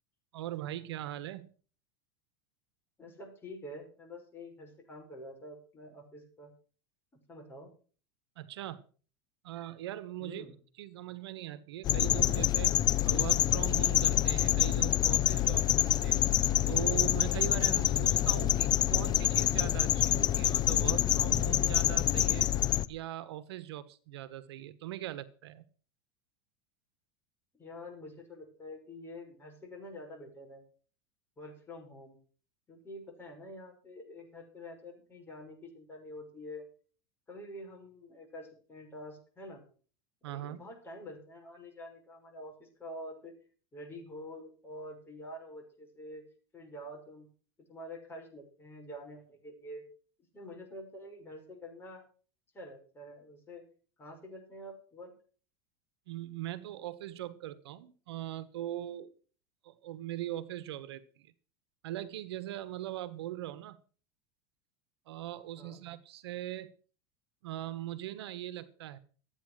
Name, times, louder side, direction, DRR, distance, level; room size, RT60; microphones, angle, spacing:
voice 1, 0.3-1.5 8.4-8.8 9.4-10.5 10.8-16.2 16.7-22.5 22.9-25.6 40.2-40.6 56.1-59.1 59.6-61.3 61.8-63.8 65.1-66.7 67.4-69.0, right 13 dB, 90° right, 15 dB, 1.3 m, -41 dB
voice 2, 3.0-6.5 7.3-7.7 10.2-10.6 27.5-30.6 31.4-32.2 32.7-36.7 37.3-39.6 40.2-43.3 43.7-46.2 46.5-47.3 47.6-49.8 50.3-52.0 52.5-53.6 54.0-55.1 65.6-65.8, left 1 dB, 15° left, 1 dB, 6.3 m, -47 dB
sound 1, 11.8-22.8, left 12 dB, 35° left, 0.6 m, -27 dB
14.0 x 9.6 x 6.4 m, 0.41 s
supercardioid pair, 135°, 13 cm